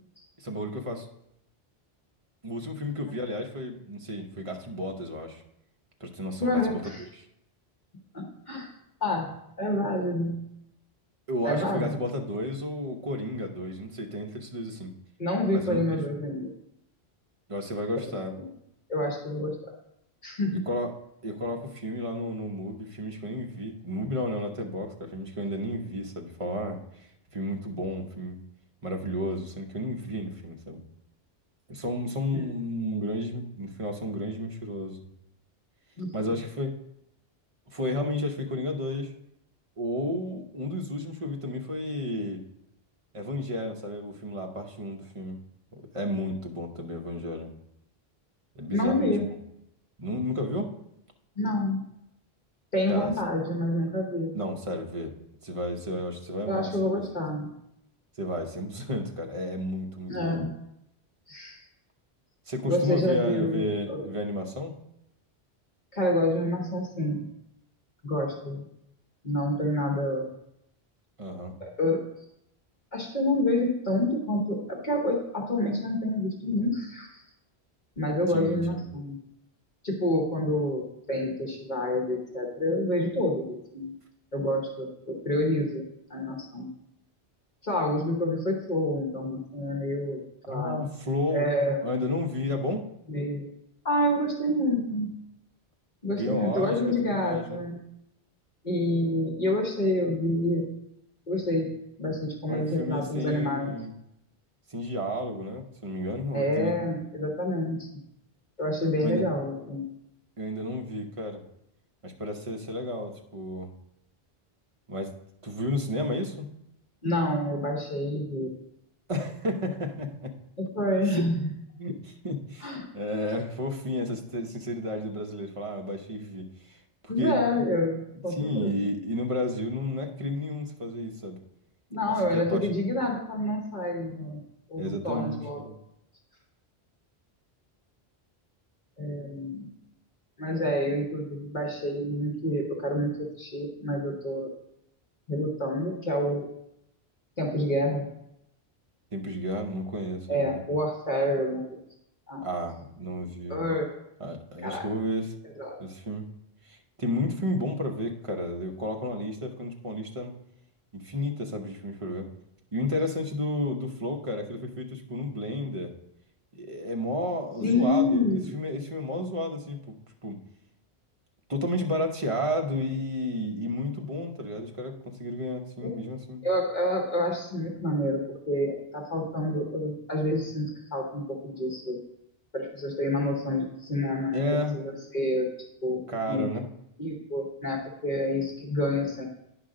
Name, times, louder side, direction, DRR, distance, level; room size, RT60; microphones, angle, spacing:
voice 1, 0.4-1.1 2.4-5.4 6.0-6.9 7.2-7.3 11.3-14.9 15.5-15.9 17.5-18.4 20.7-20.9 21.2-28.4 28.8-30.8 31.7-35.0 36.1-36.7 37.7-39.1 39.8-42.4 43.1-45.4 45.7-47.5 48.5-49.1 50.0-50.7 52.9-53.1 54.3-55.1 55.4-57.0 58.2-60.4 62.5-64.7 71.2-71.5 78.3-78.8 90.5-91.5 91.8-92.9 96.2-97.6 102.5-103.9 104.7-106.9 109.0-109.3 110.4-111.4 112.0-113.7 114.9-115.1 115.4-116.5 119.1-120.3 121.0-121.2 121.8-126.8 127.0-127.4 128.3-131.4 132.3-132.7 134.8-135.8 149.1-150.6 152.4-153.6 154.2-155.3 155.8-156.2 156.7-160.3 160.9-162.3 162.7-165.9 166.5-170.0 170.2-170.4 171.5-176.4 184.3-184.8 186.1-186.6, left 1 dB, 35° right, 2 dB, 0.9 m, -32 dB
voice 2, 6.4-7.0 8.1-8.7 9.0-9.3 9.6-10.3 11.4-11.9 15.2-16.5 18.4-18.5 18.9-19.7 20.2-20.6 32.3-32.4 36.0-36.1 48.7-49.2 51.4-51.8 52.7-54.4 56.4-57.5 60.1-60.5 61.3-61.6 62.7-64.1 65.9-67.3 68.0-68.6 69.2-70.3 71.6-72.0 72.9-77.2 78.0-79.2 79.8-83.9 84.3-86.7 87.6-90.2 90.5-90.8 91.3-91.8 93.1-93.5 93.8-95.1 96.0-97.8 98.6-100.7 101.3-101.7 102.0-103.8 106.3-107.9 108.6-109.9 117.0-118.5 120.6-121.5 122.6-122.9 127.1-128.7 131.9-134.4 134.7-135.7 139.0-139.7 140.4-144.5 145.3-146.5 147.4-148.1 150.3-151.8 152.3-152.5 153.5-153.9 154.6-154.9 155.6-155.8 167.6-168.5 175.8-175.9 176.4-182.0 182.5-185.5 185.8-186.0 186.3-186.5 187.0-189.2, left 1 dB, 45° left, 0 dB, 1.2 m, -28 dB
9.9 x 5.3 x 3.8 m, 0.80 s
omnidirectional pair, 1.1 m